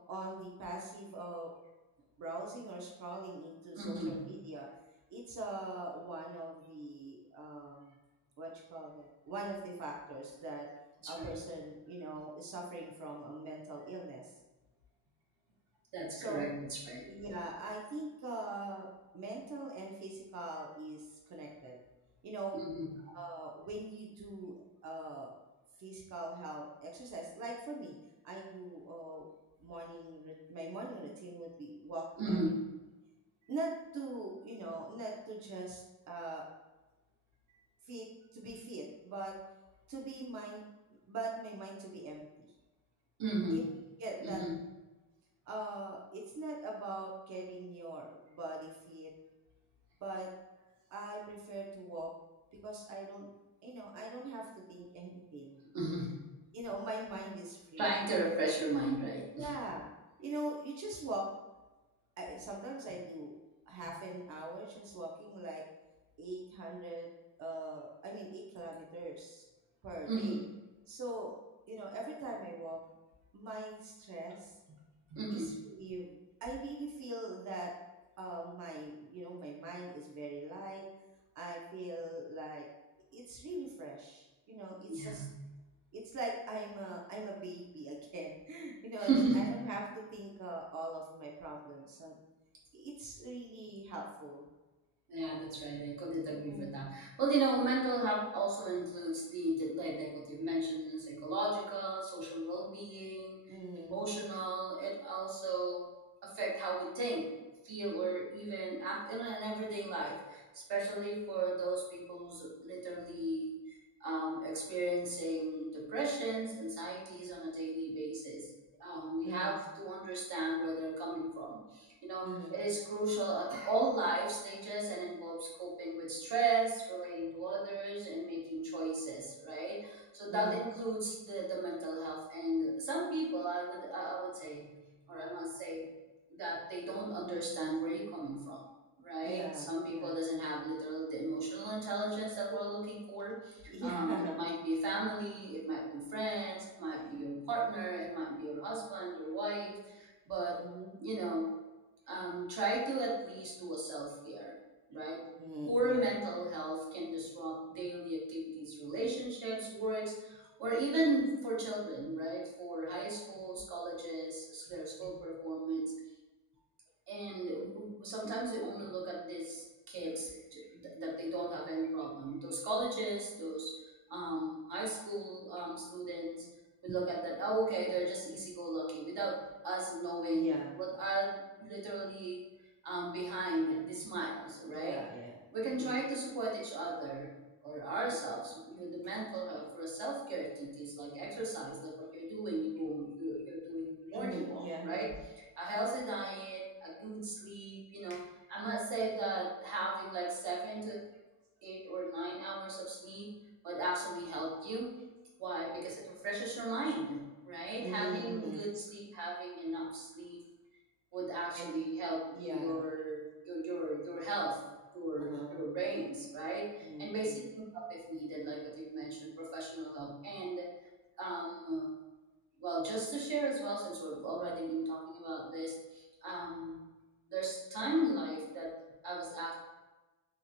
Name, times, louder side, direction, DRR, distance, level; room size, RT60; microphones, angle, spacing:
voice 1, 0.1-1.5 2.2-4.7 5.1-8.0 8.4-10.7 11.1-14.3 16.1-16.4 17.1-21.8 22.2-22.6 23.1-25.3 25.8-27.9 28.2-29.3 29.6-32.5 33.4-36.4 37.5-39.4 39.9-40.6 40.9-42.5 43.5-43.6 44.0-44.4 45.5-49.1 50.0-50.3 50.9-52.1 52.6-53.3 53.6-55.6 56.5-57.9 59.3-59.8 60.2-61.3 62.2-63.3 63.7-65.6 66.2-67.1 67.4-69.4 69.8-70.4 70.9-71.3 71.7-72.8 73.3-74.6 75.3-77.7 78.2-80.9 81.4-82.7 83.1-85.3 85.9-92.2 92.7-94.5 96.3-96.9 103.5-104.1 119.2-119.6 122.2-122.6 130.3-130.6 139.2-140.1 143.7-144.4 150.6-150.9 155.4-156.0 170.5-170.7 180.3-180.8 184.7-185.9 194.1-195.1 207.8-208.6 211.6-211.8 212.3-212.8 215.2-215.6 216.8-217.5, right 2 dB, 50° right, 0 dB, 0.5 m, -43 dB
voice 2, 3.7-4.2 11.0-11.4 15.9-17.1 22.5-22.9 32.2-32.5 43.2-43.6 44.2-44.6 55.7-56.1 57.8-59.5 70.1-70.4 75.1-75.5 84.9-85.3 89.0-89.6 95.1-105.9 106.2-107.3 107.6-118.5 118.8-134.7 135.1-135.9 136.3-138.6 139.0-150.6 151.0-151.5 152.1-154.6 154.9-155.2 155.7-165.9 167.1-173.8 174.1-176.5 176.8-179.4 179.6-182.4 182.8-185.0 185.5-187.3 187.6-195.1 195.6-201.0 201.6-203.3 203.6-204.9 205.4-210.4 211.1-214.6 214.9-220.7 221.2-221.9 222.6-226.8 227.3-228.7 229.0-229.5, right 2 dB, 85° right, -3 dB, 1.0 m, -37 dB
2.8 x 2.4 x 2.6 m, 1.1 s
cardioid pair, 120°, 38 cm